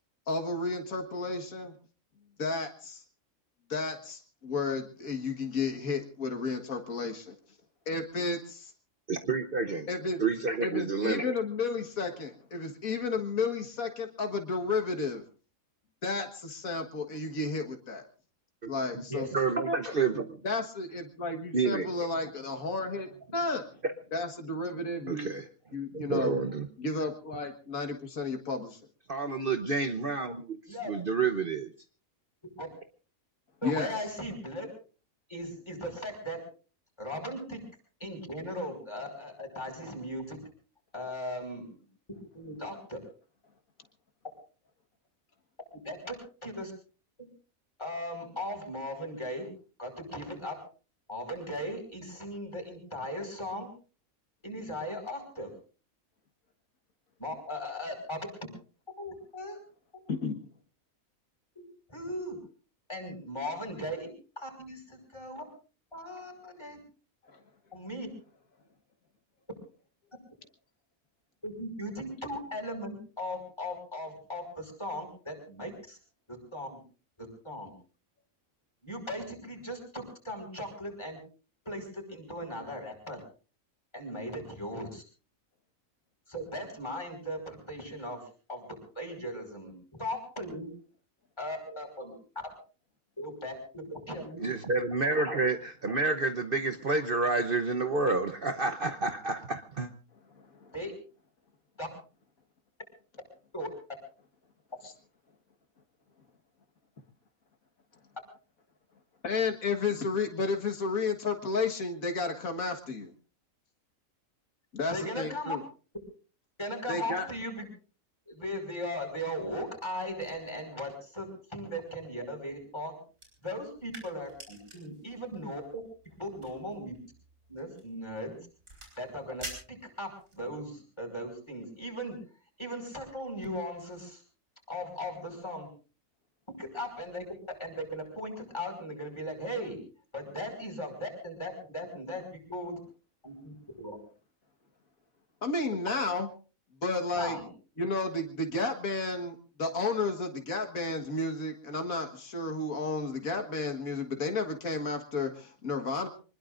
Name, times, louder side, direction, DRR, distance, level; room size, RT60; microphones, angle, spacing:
voice 1, 0.3-1.7 2.4-3.0 3.7-7.3 7.9-8.7 9.9-10.2 10.6-15.2 16.0-18.0 18.7-19.3 19.7-19.8 20.4-23.6 24.1-25.3 25.7-26.3 26.8-28.8 33.6-33.9 60.1-60.4 67.3-67.4 100.6-100.7 109.2-113.1 114.7-115.6 116.9-117.3 145.4-146.3 146.8-147.4 147.8-156.1, left 3 dB, 80° left, 4 dB, 2.1 m, -32 dB
voice 2, 9.1-9.9 10.2-11.3 18.6-18.7 19.3-20.4 21.5-21.9 25.1-25.5 25.9-26.7 29.1-31.7 94.4-99.9, right 4 dB, 45° right, 7 dB, 1.1 m, -29 dB
voice 3, 33.6-34.7 35.3-36.4 37.0-37.6 38.0-40.4 40.9-41.7 42.3-43.0 45.8-46.1 46.4-46.7 47.8-49.5 49.8-50.6 51.1-53.7 54.4-55.5 57.2-58.2 59.0-59.6 61.9-62.4 62.9-64.1 64.4-65.4 65.9-66.8 67.7-68.1 71.4-76.0 76.3-76.7 77.2-77.7 78.8-81.2 81.7-83.2 83.9-85.0 86.3-88.2 88.5-89.7 90.0-90.7 91.4-92.1 93.2-94.4 100.7-100.9 101.8-101.9 103.5-103.7 114.9-115.6 116.6-117.6 118.3-122.9 123.4-125.8 126.2-126.9 127.5-128.4 129.0-132.2 132.6-134.2 134.7-135.7 136.6-137.2 137.6-139.8 140.1-142.2 142.5-142.8 143.2-144.0 147.2-147.5, equal, 20° left, 1 dB, 5.8 m, -38 dB
sound 1, 123.1-130.5, right 1 dB, 75° right, 5.5 m, -49 dB
25.5 x 21.0 x 2.6 m, 0.37 s
omnidirectional pair, 1.4 m